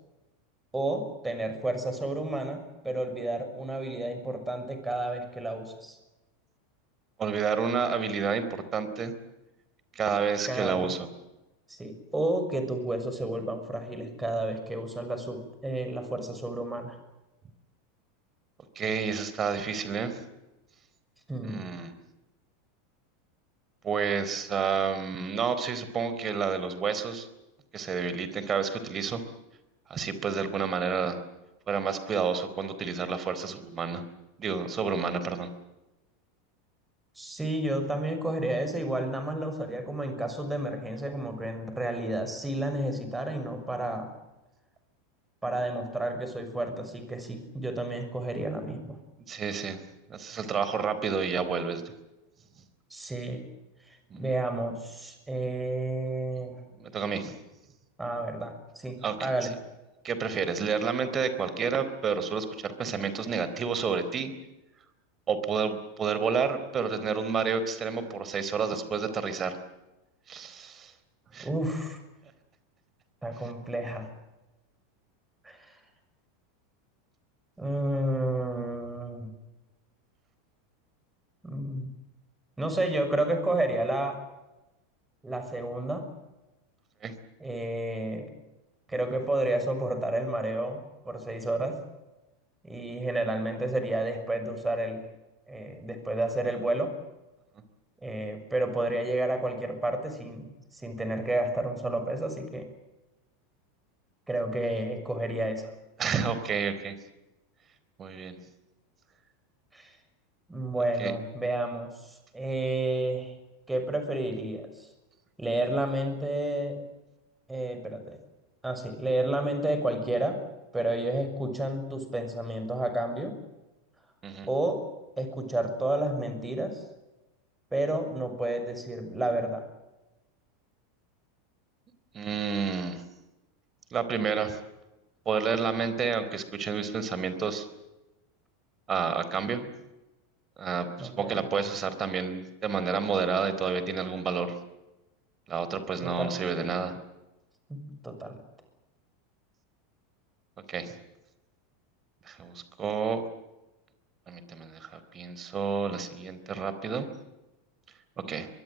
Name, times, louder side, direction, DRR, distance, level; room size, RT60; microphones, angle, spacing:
voice 1, 0.7-6.0 10.5-10.9 11.7-17.0 21.3-21.6 37.2-44.1 45.4-49.0 52.9-53.4 54.1-56.6 58.0-59.5 71.4-72.0 73.2-74.1 75.4-75.8 77.6-79.3 81.4-81.9 82.6-84.2 85.2-86.1 87.4-88.3 88.9-91.8 92.6-95.0 95.5-96.9 98.0-102.7 104.3-105.7 109.7-109.9 110.5-113.3 113.7-114.9 115.4-116.9 117.5-118.2 118.6-120.4 120.7-123.4 124.5-124.8 125.2-126.8 127.7-129.7 141.0-141.4 146.0-146.3 147.7-148.4, right 1 dB, 10° right, 7 dB, 6.4 m, -31 dB
voice 2, 7.2-8.5 8.7-9.1 10.0-11.1 18.8-20.2 21.4-21.9 23.8-27.3 27.7-29.2 29.9-31.2 31.7-34.0 34.4-35.5 49.3-49.8 50.1-51.8 54.1-54.2 56.8-57.4 59.0-59.3 60.0-64.3 65.3-69.6 70.3-70.9 71.3-71.5 87.0-87.1 106.0-106.9 108.0-108.4 111.0-111.1 124.2-124.5 132.1-133.0 133.9-134.6 135.3-137.7 138.9-139.6 140.6-144.6 145.5-146.9 150.7-150.9 152.2-153.2 154.3-157.1 158.2-158.5, right 6 dB, 30° right, 11 dB, 4.1 m, -30 dB
24.5 x 22.5 x 7.8 m, 1.0 s
figure-of-eight pair, 85°, 0 cm